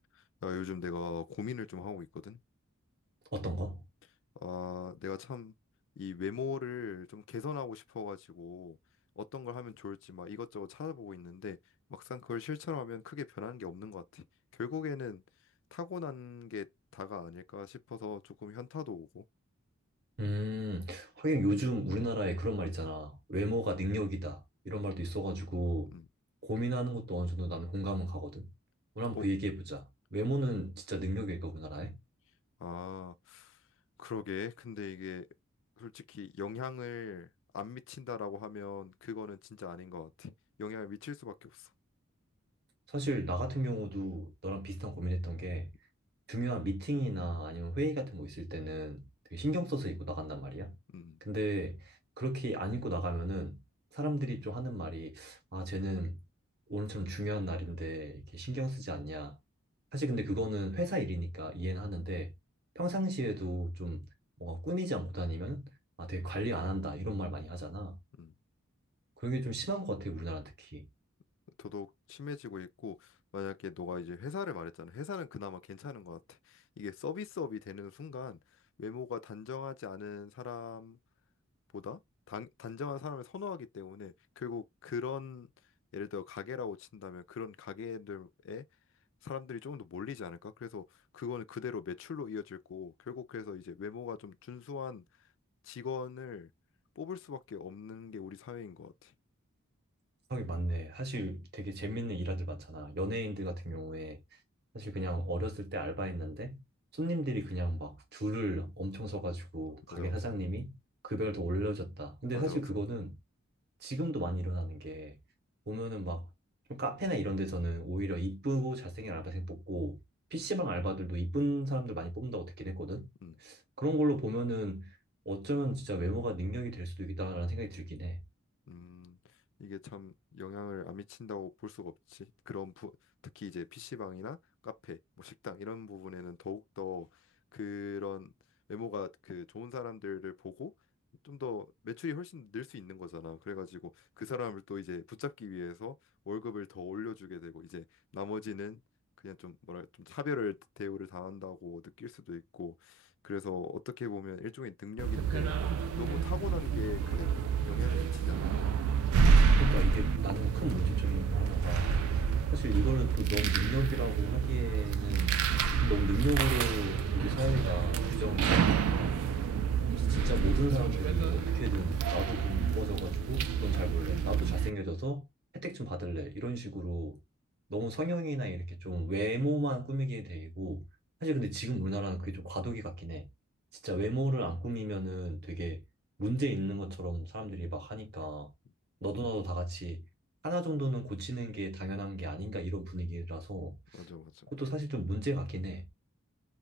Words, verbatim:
야, 요즘 내가 고민을 좀 하고 있거든. 어떤 거? 아, 내가 참 이 외모를 좀 개선하고 싶어가지고 어떤 걸 하면 좋을지 막 이것저것 찾아보고 있는데 막상 그걸 실천하면 크게 변하는 게 없는 것 같아. 결국에는 타고난 게 다가 아닐까 싶어서 조금 현타도 오고. 음, 하긴 요즘 우리나라에 그런 말 있잖아. 외모가 능력이다. 이런 말도 있어가지고 음. 고민하는 것도 어느 정도 나는 공감은 가거든. 오늘 한번 그 뭐, 얘기해보자. 외모는 진짜 능력일까, 우리나라에? 아, 그러게. 근데 이게 솔직히 영향을 안 미친다라고 하면 그거는 진짜 아닌 것 같아. 영향을 미칠 수밖에 없어. 사실 나 같은 경우도 너랑 비슷한 고민했던 게 중요한 미팅이나 아니면 회의 같은 거 있을 때는 되게 신경 써서 입고 나간단 말이야. 음. 근데 그렇게 안 입고 나가면은 사람들이 좀 하는 말이 아, 쟤는 오늘처럼 중요한 날인데 이렇게 신경 쓰지 않냐. 사실 근데 그거는 회사 일이니까 이해는 하는데 평상시에도 좀 뭔가 꾸미지 않고 다니면 아, 되게 관리 안 한다 이런 말 많이 하잖아. 음. 그런 게 좀 심한 것 같아, 우리나라 특히. 더더욱 심해지고 있고 만약에 너가 이제 회사를 말했잖아. 회사는 그나마 괜찮은 것 같아. 이게 서비스업이 되는 순간 외모가 단정하지 않은 사람보다 단, 단정한 사람을 선호하기 때문에 결국 그런 예를 들어 가게라고 친다면 그런 가게들에 사람들이 조금 더 몰리지 않을까? 그래서 그거는 그대로 매출로 이어질 거고 결국 그래서 이제 외모가 좀 준수한 직원을 뽑을 수밖에 없는 게 우리 사회인 것 같아. 하긴 맞네. 사실 되게 재밌는 일화들 많잖아. 연예인들 같은 경우에 사실 그냥 어렸을 때 알바했는데 손님들이 그냥 막 줄을 엄청 서가지고 가게 맞아, 사장님이 급여를 더 올려줬다. 근데 맞아, 사실 맞아. 그거는 지금도 많이 일어나는 게 보면은 막 좀 카페나 이런 데서는 오히려 이쁘고 잘생긴 알바생 뽑고 피시방 알바들도 이쁜 사람들 많이 뽑는다고 듣긴 했거든. 음. 그런 걸로 보면은 어쩌면 진짜 외모가 능력이 될 수도 있다라는 생각이 들긴 해. 음, 이게 참 영향을 안 미친다고 볼 수가 없지. 그런 부, 특히 이제 피시방이나 카페, 뭐 식당 이런 부분에는 더욱더 그런 외모가 그 좋은 사람들을 보고 좀 더 매출이 훨씬 늘 수 있는 거잖아. 그래가지고 그 사람을 또 이제 붙잡기 위해서 월급을 더 올려주게 되고 이제 나머지는 그냥 좀 뭐랄 좀 차별을 대우를 당한다고 느낄 수도 있고 그래서 어떻게 보면 일종의 능력인데 너무 타고난 게 큰 영향을 미치지 않을까? 그러니까 이게 나는 큰 문제점인 하나가 사실 이거를 또 너무 능력이라고 하기에는 너무 능력으로 우리 사회가 규정이 진짜 모든 사람들이 어떻게든 나도 돈 이뻐져가지고 넌 잘 볼래 나도 잘생겨져서 혜택 좀 받을래 이런 식으로 너무 성형이나 이렇게 좀 외모만 꾸미게 되고 사실 근데 지금 우리나라는 그게 좀 과도기 같긴 해 진짜 외모를 안 꾸미면은 되게 문제 있는 것처럼 사람들이 막 하니까 너도 나도 다 같이 하나 정도는 고치는 게 당연한 게 아닌가 이런 분위기라서 맞아, 맞아. 그것도 사실 좀 문제 같긴 해.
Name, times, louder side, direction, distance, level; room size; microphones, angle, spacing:
voice 1, 0.4-2.4 4.4-5.5 6.0-8.8 9.2-11.6 11.9-14.2 14.5-15.2 15.7-19.2 25.9-26.1 29.1-29.3 32.6-33.6 34.0-35.3 35.8-40.3 40.6-41.7 50.9-51.2 68.2-68.3 71.6-78.4 78.8-81.0 81.7-82.0 82.3-85.5 85.9-88.7 89.2-90.9 91.1-95.0 95.6-96.5 97.0-99.1 109.9-110.2 112.3-112.6 123.2-123.4 128.7-129.2 129.6-133.0 133.4-134.4 134.6-137.1 137.5-138.3 138.7-140.7 141.2-146.0 146.3-147.9 148.1-148.8 149.2-155.6 155.9-157.4 157.7-158.6 193.9-194.5, left 6 dB, 60° left, 0.3 m, -41 dB
voice 2, 3.3-3.8 20.2-25.9 26.4-28.5 29.0-32.0 42.9-45.7 46.3-50.8 51.2-53.6 53.9-56.2 56.7-59.4 59.9-62.3 62.7-64.1 64.4-65.7 66.0-68.0 69.2-70.9 100.3-104.2 104.7-106.6 106.9-110.8 111.0-113.2 113.8-115.2 115.7-116.3 116.7-120.0 120.3-123.1 123.4-125.0 125.3-128.2 159.6-162.2 162.5-165.5 165.7-169.2 169.9-175.3 175.5-177.2 177.7-180.9 181.2-183.3 183.8-185.8 186.2-188.5 189.0-190.0 190.4-194.1 194.5-195.9, right 1 dB, 50° right, 0.7 m, -35 dB
sound 1, 155.0-174.7, right 6 dB, 90° right, 0.3 m, -29 dB
2.2 x 2.2 x 3.6 m
head